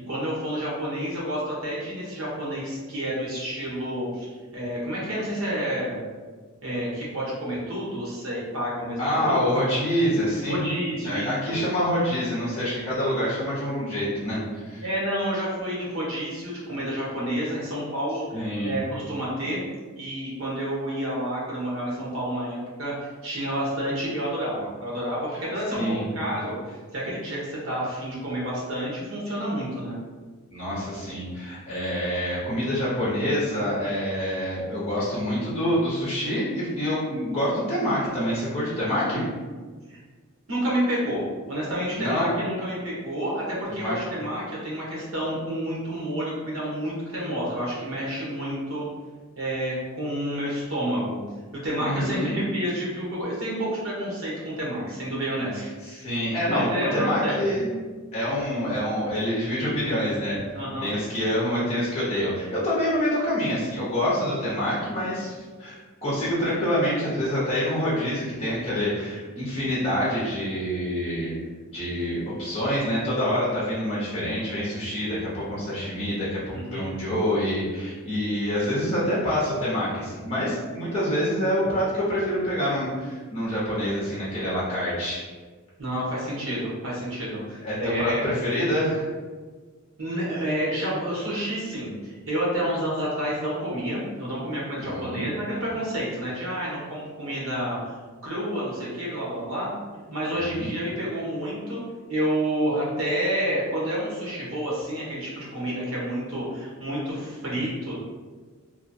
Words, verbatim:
Quando eu for no japonês, eu gosto até de desse japonês que é do estilo. É, como é que é? Não sei se é, é que pode comer tudo ou se é paga ao mesmo Ah, o tempo. rodízio, assim. Rodízio, É, aqui isso. chama rodízio, não sei, acho que cada lugar chama de um jeito, né? É, não, eu já fui em rodízio de comida japonesa. Em São Paulo é, Sim. costuma ter. E quando eu ia lá, quando eu morava em São Paulo uma época, tinha bastante e eu adorava. Eu adorava, porque apesar de ser um pouco Sim. caro, se é aquele dia que você tá afim de comer bastante, funciona muito, né? Nossa, sim. É, comida japonesa, é, eu gosto muito do, do sushi e, e eu gosto do temaki também. Você curte o temaki? Nunca me pegou. Honestamente, o Não? temaki nunca me pegou, até porque eu acho que o Mas, temaki eu tenho uma questão com muito molho, comida muito cremosa. Eu acho que mexe muito é, com o meu estômago. E o temaki eu sempre uhum. fiz, tipo, eu tenho um pouco de preconceito com o temaki, sendo bem honesto. Sim, é, Mas não, o é o processo. temaki é um, é um, ele divide opiniões, né? Tem Aham. os que amam e tem os que odeiam. Eu também no meio do caminho, assim, eu gosto do temaki, mas consigo tranquilamente, às vezes até ir num rodízio que tem aquela infinidade de, de opções, né? Toda hora tá vindo uma diferente, vem sushi, daqui a pouco um sashimi, daqui a pouco vem um Uhum. joe, e, e às vezes até passa o temaki, assim, mas muitas vezes é o prato que eu prefiro pegar num, num japonês, assim, naquele à la carte. Não, faz sentido, faz sentido. É teu prato É, preferido, é? Né, é, já, sushi, sim. Eu até uns anos atrás não comia, eu não comia comida japonesa, aquele preconceito, né? De, ah, não como comida crua, não sei o que, blá blá blá. Mas hoje em dia Uhum. me pegou muito. Eu até, quando é um sushi roll assim, aquele tipo de comida que é muito, muito frito,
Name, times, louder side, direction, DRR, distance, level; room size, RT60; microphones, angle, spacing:
voice 1, 0.1-4.3 4.5-6.0 6.6-9.4 10.5-11.6 14.8-19.6 20.0-30.0 39.9-40.0 40.5-41.2 41.5-48.9 49.4-51.2 51.6-56.0 56.4-57.4 60.5-60.9 76.5-76.9 85.8-88.2 90.0-98.0 98.2-101.8 102.1-107.9, equal, 80° right, -5 dB, 1.0 m, -29 dB
voice 2, 9.0-10.6 11.0-14.8 18.3-18.7 25.7-26.1 30.5-39.2 42.0-42.3 43.7-44.0 51.7-52.4 55.5-57.8 58.1-60.4 60.8-71.4 71.7-85.2 87.6-89.0 94.8-95.3 100.4-100.7, equal, 30° left, -8 dB, 0.8 m, -26 dB
2.9 x 2.3 x 2.6 m, 1.4 s
head